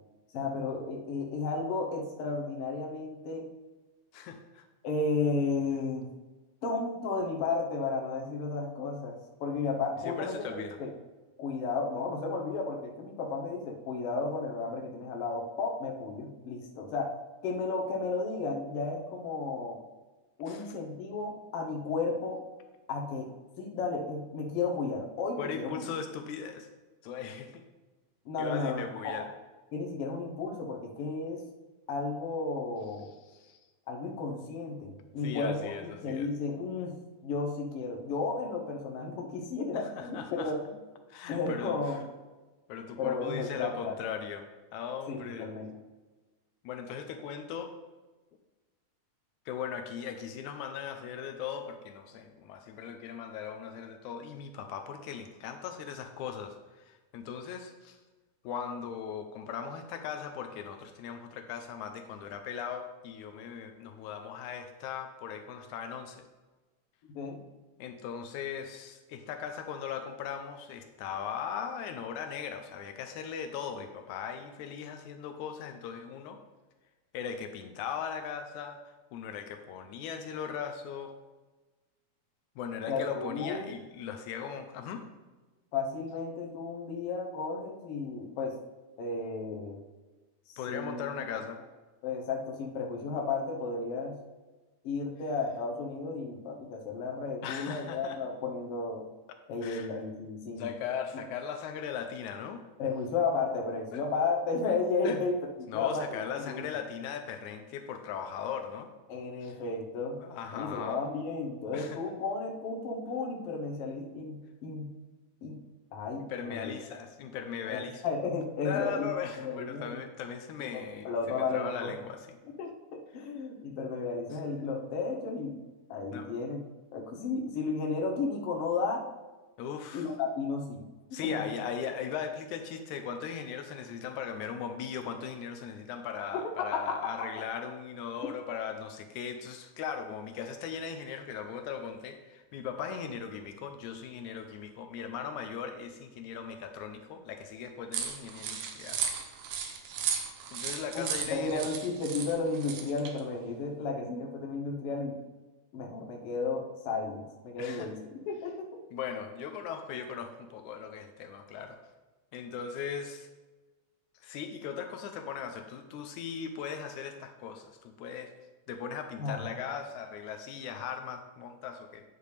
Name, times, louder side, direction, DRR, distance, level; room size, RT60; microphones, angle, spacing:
voice 1, 0.3-3.5 4.8-6.1 6.6-10.9 11.4-17.1 17.4-19.8 20.4-22.4 22.9-23.3 23.6-25.7 28.2-29.3 29.7-31.4 31.9-33.1 33.9-37.0 37.2-40.7 41.3-42.0 43.0-44.0 45.1-45.7 67.1-67.4 82.9-83.7 85.7-88.6 89.0-89.8 90.5-91.0 92.0-94.2 94.8-99.1 99.5-100.7 102.8-105.4 105.7-106.2 106.5-106.6 109.1-110.2 110.5-114.9 115.4-115.6 115.9-116.7 117.7-119.1 119.4-120.0 120.6-121.9 122.5-125.6 125.9-126.6 126.9-129.0 129.9-130.8 131.1-131.5 136.6-137.1 150.9-155.2 155.7-158.8 169.2-169.7, left 4 dB, 60° left, 0 dB, 1.8 m, -33 dB
voice 2, 4.1-4.6 10.0-10.8 20.5-20.6 25.4-26.7 27.0-27.6 28.4-29.2 33.3-33.6 35.2-36.3 39.7-40.5 41.1-42.0 42.7-44.5 44.7-45.5 46.6-47.7 49.5-58.0 58.4-66.3 67.8-76.4 77.1-78.8 79.1-81.2 82.6-85.0 90.6-91.6 97.4-98.2 99.6-99.9 100.6-102.6 103.9-104.0 105.0-105.2 105.7-108.9 109.4-109.6 110.2-111.0 111.7-112.0 116.3-118.0 118.6-122.4 123.1-123.2 124.3-124.4 126.1-126.3 129.6-130.1 131.1-149.0 149.7-149.8 150.5-151.7 157.6-157.9 158.9-161.8 162.3-163.3 164.2-168.3 168.7-172.0, left 7 dB, 85° left, 6 dB, 2.0 m, -38 dB
sound 1, 147.9-153.2, right 7 dB, 90° right, 2.3 m, -35 dB
9.2 x 6.6 x 3.3 m, 1.2 s
omnidirectional pair, 3.4 m